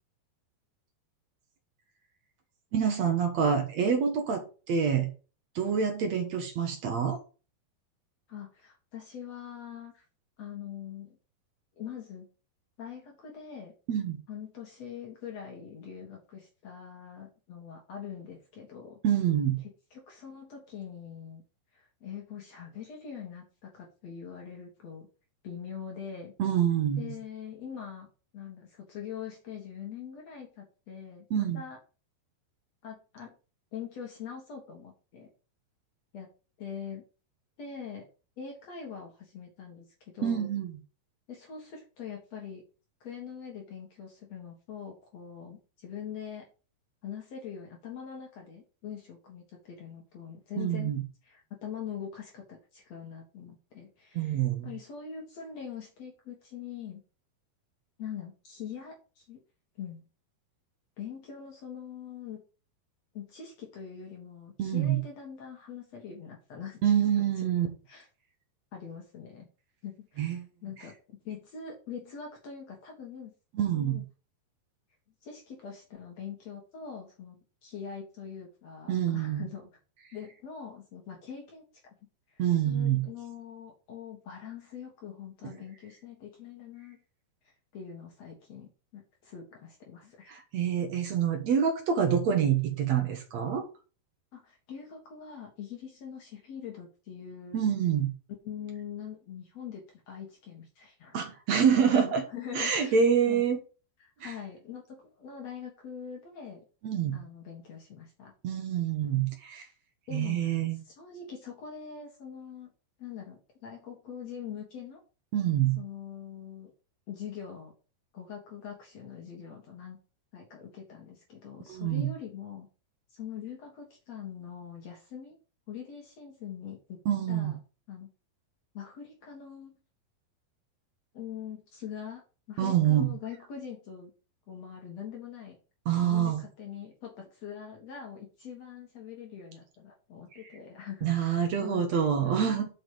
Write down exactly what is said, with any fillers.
皆さんなんか、英語とかってどうやって勉強しました？あ、私は、あの、まず、大学でうん。半年ぐらい留学したのはあるんですけど、うん。結局その時に英語喋れるようになったかと言われると微妙で、うん。で、今、なんだ、卒業してじゅうねんぐらい経って、うん。また、あ、あ、勉強し直そうと思ってやって、で、英会話を始めたんですけうん。ど、うん。で、そうするとやっぱり机の上で勉強するのと、こう、自分で話せるように頭の中で文章を組み立てるのと、全然うん。頭の動かし方が違うなと思って、やっおー。ぱりそういう訓練をしていくうちに、なんだろう、気合、気、うん、勉強のその、知識というよりも、うん。気合でだんだん話せるようになったなっうていうのはちょっん。とありますね。なんか別、別枠というか多分、そのうん。知識としての勉強と、その気合といううか、あん。の、で、の、その、まあ、経験値かな。うそれん。の、をバランスよく本当は勉強しないといけないんだなっていうのを最近、なんか痛感してます。えーえーその、留学とかどこに行ってたんですか？あ、留学はイギリスのシェフィールドっていう、うん。うーん、なん日本で言ったら愛知県みたいなところの、ええ。はい、のとこの大学で、うん。あの、勉強しました。うん。でも、ええ。正直そこで、その、なんだろう、外国人向けの、うん。その、授業、語学学習の授業と何回か受けたんですけど、それようん。りも、その留学期間の休み、ホリデーシーズンに行っうん。た、あの、アフリカのうん、ツアー、アフリカうん。うん。を外国人とこう回る、なんでもない、自分であ勝手に取ったツアーがもう一番喋れるようになったなと思ってて、あ、なるほもう、ど。はい。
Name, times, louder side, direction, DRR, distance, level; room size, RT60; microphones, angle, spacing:
voice 1, 2.7-5.1 5.6-7.2 13.9-14.2 19.0-19.6 26.4-27.2 31.3-31.6 40.2-40.7 50.6-51.0 54.1-54.7 64.6-65.0 66.8-67.7 70.2-70.4 73.5-74.0 78.9-79.4 82.4-83.1 90.3-93.7 97.5-98.1 101.1-102.2 102.5-103.6 104.2-104.3 106.8-107.2 108.4-109.6 110.1-110.8 115.3-115.8 121.7-122.1 127.1-127.6 132.6-133.1 135.9-136.4 141.0-142.7, right 8 dB, 65° right, 4 dB, 1.8 m, -26 dB
voice 2, 8.3-10.0 10.4-11.2 11.8-12.3 12.8-13.7 14.3-19.0 19.9-21.4 21.7-25.1 25.4-26.3 27.0-28.1 28.3-31.8 32.8-33.3 33.7-35.3 36.1-36.3 36.6-37.0 37.6-38.1 38.4-39.9 40.1-40.5 41.3-42.6 43.0-46.4 47.0-50.9 51.2-57.0 58.0-59.4 59.8-60.1 61.0-62.4 63.1-66.8 67.9-68.1 68.7-69.5 69.8-73.3 73.7-74.0 75.2-77.4 77.6-79.7 80.1-81.7 82.3-82.4 82.7-87.0 87.7-90.3 94.3-97.7 98.4-101.2 102.0-103.0 103.3-103.4 104.0-106.6 107.1-108.3 109.0-109.2 110.1-110.6 110.8-112.7 113.0-115.0 115.8-116.7 117.1-117.7 118.1-120.0 120.3-122.7 123.1-125.4 125.7-127.0 127.3-127.6 127.9-128.1 128.7-129.8 131.1-132.2 132.5-134.1 134.5-135.6 135.9-141.8 142.2-142.4, left 7 dB, 50° left, 0 dB, 2.2 m, -43 dB
6.3 x 6.2 x 4.9 m, 0.34 s
omnidirectional pair, 5.0 m